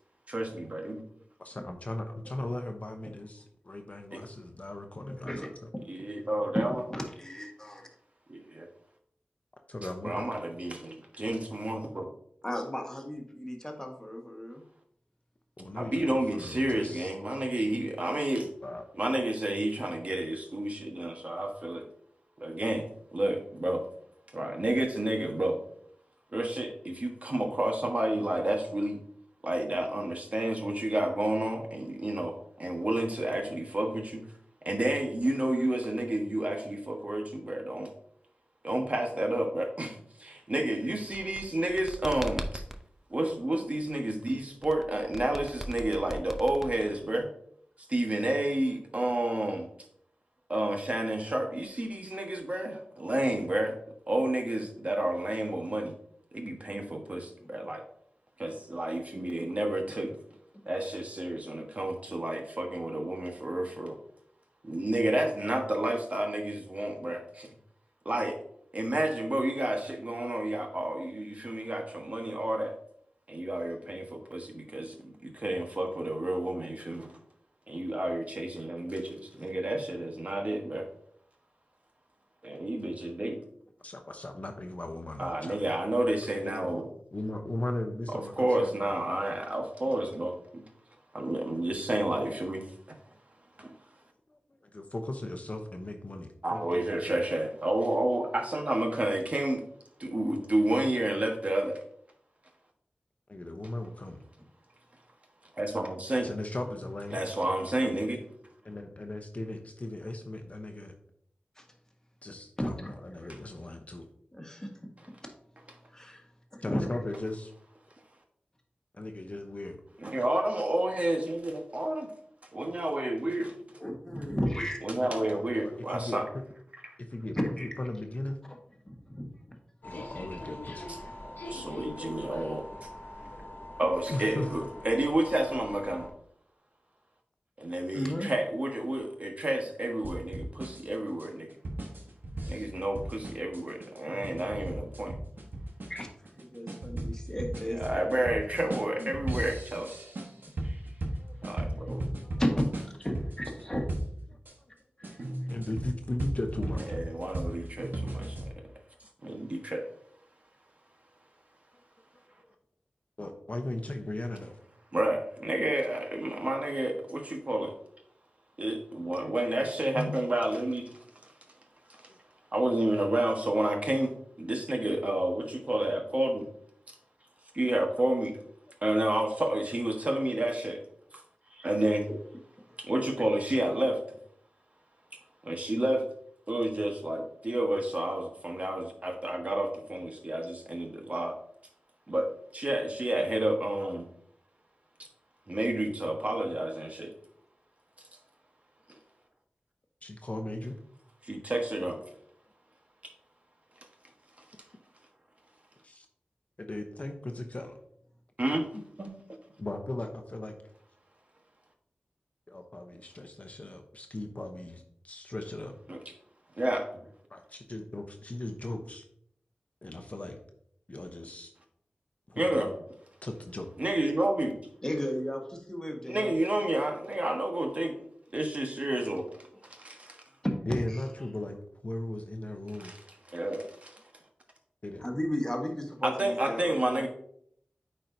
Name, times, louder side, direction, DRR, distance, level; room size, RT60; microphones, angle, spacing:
voice 1, 0.3-1.0 4.1-4.2 5.9-6.8 8.3-8.7 10.0-12.1 15.7-18.5 18.9-21.8 22.4-23.8 24.3-25.6 26.3-29.0 29.4-34.2 34.6-37.9 38.6-42.6 43.1-47.3 47.9-49.7 50.5-53.8 54.1-55.9 56.3-57.8 58.4-60.1 60.7-64.0 64.6-67.5 68.0-68.4 68.7-72.7 73.3-77.2 77.7-80.9 82.4-83.4 85.2-86.9 88.1-90.6 91.1-93.0 93.6-93.8 96.4-99.6 100.0-101.8 105.6-106.3 107.1-108.2 120.0-122.1 122.5-123.6 124.8-126.2 130.9-131.0 131.3-132.9 133.8-136.1 137.6-141.5 142.5-145.1 147.7-149.9 150.6-150.8 151.4-152.0 156.9-158.5 159.2-159.8 164.9-167.7 168.6-171.3 171.9-172.1 172.5-176.5 176.9-177.0 177.5-178.4 178.8-180.8 181.5-182.1 182.8-184.0 185.4-186.0 186.5-191.4 192.1-194.1 195.0-195.1 195.5-197.1 201.2-202.0 208.4-208.7 209.0-209.1 215.9-216.0 216.5-216.8 222.4-222.7 223.8-224.6 226.1-227.9 228.3-229.3 229.6-230.2 232.8-233.0 233.3-233.9 236.0-237.1, right 1 dB, 45° right, 2 dB, 1.2 m, -30 dB
voice 2, 1.4-5.7 9.7-10.3 15.6-17.1 18.6-18.8 59.3-59.4 74.2-74.4 83.8-85.6 87.1-88.9 94.3-97.2 103.3-104.2 106.2-107.2 108.6-110.9 112.2-114.0 116.6-117.5 118.9-119.8 125.6-126.2 127.0-128.4 129.8-130.9 134.1-134.6 149.0-149.4 151.2-151.4 151.6-152.4 154.3-154.4 155.0-155.1 155.5-156.9 161.7-161.8 162.4-162.5 163.2-164.6 172.1-172.2 200.0-200.8 205.8-206.1 206.6-207.8 208.7-208.8 209.6-210.6 212.5-215.7 217.3-219.0 219.8-220.4 220.9-221.5 222.3-222.7 223.2-223.7 230.7-232.9 234.8-235.0, left 1 dB, 45° left, 4 dB, 0.8 m, -38 dB
voice 3, 5.1-5.8 6.5-6.6 6.9-7.9 12.4-14.6 111.6-111.7 112.6-113.3 114.3-114.7 115.9-116.2 116.5-116.9 123.8-124.8 127.4-127.7 128.8-129.5 137.9-138.3 145.9-148.3 152.4-153.8 155.0-155.3 169.9-170.1 224.8-226.3 230.4-230.5 230.9-231.0 235.0-237.1, equal, 20° left, 2 dB, 1.4 m, -34 dB
sound 1, 41.0-42.8 44.6-47.2, equal, 10° right, 0.6 m, -38 dB
sound 2, 129.8-136.1, left 1 dB, 80° left, 1.1 m, -42 dB
sound 3, 140.0-154.5 155.0-158.5, right 1 dB, 75° right, 1.1 m, -36 dB
8.7 x 4.5 x 2.7 m, 0.67 s
wide cardioid pair, 60°, 3 cm